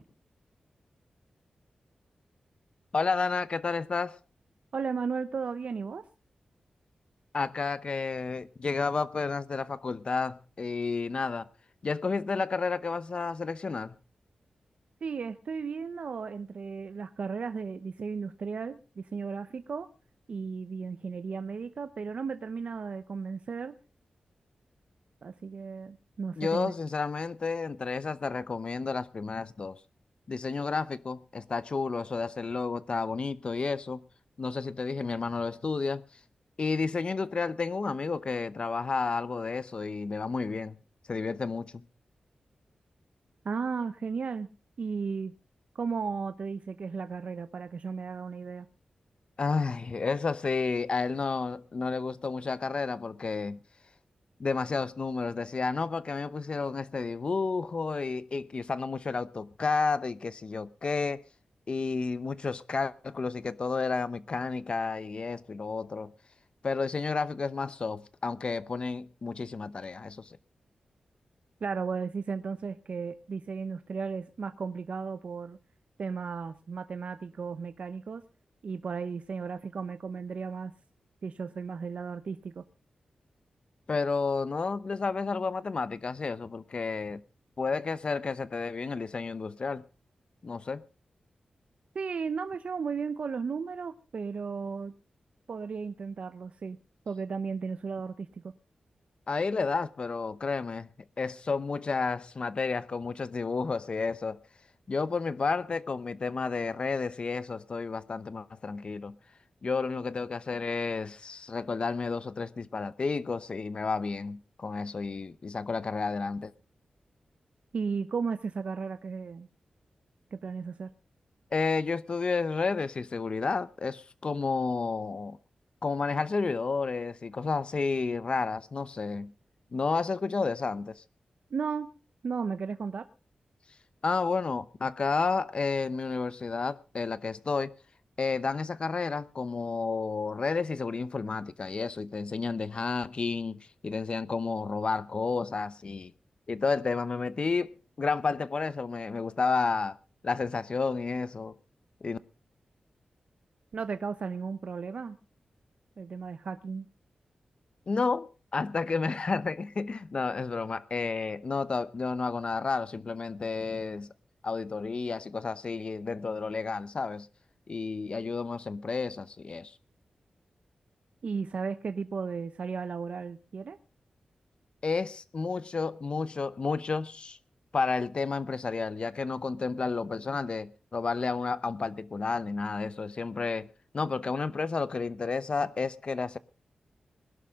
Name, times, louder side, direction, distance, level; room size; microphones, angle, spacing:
voice 1, 2.9-4.2 7.3-11.5 11.8-14.0 26.4-29.8 30.3-34.0 34.4-36.1 36.6-40.8 41.1-41.8 49.4-53.6 54.4-61.2 61.7-66.1 66.6-70.4 83.9-87.2 87.6-89.8 90.4-90.8 99.3-100.9 101.2-104.4 104.9-109.2 109.6-116.5 121.5-125.4 125.8-129.3 129.7-131.0 134.0-137.7 138.2-146.1 146.5-150.0 150.2-151.6 152.0-152.2 157.9-164.1 164.4-167.3 167.7-169.8 174.8-177.4 177.7-183.7 183.9-186.4, left 4 dB, 45° left, 0.8 m, -31 dB
voice 2, 4.7-6.1 15.0-19.9 20.3-23.8 25.2-26.7 43.4-44.5 44.8-45.3 45.7-48.7 71.6-75.6 76.0-78.2 78.6-80.7 81.2-82.6 91.9-94.9 95.5-96.8 97.1-98.5 117.7-119.5 120.3-120.9 131.5-131.9 132.2-133.1 153.7-155.2 156.0-156.9 171.2-173.8, right 5 dB, 60° right, 0.8 m, -35 dB
21.0 x 11.5 x 3.7 m
wide cardioid pair, 120°, 2 cm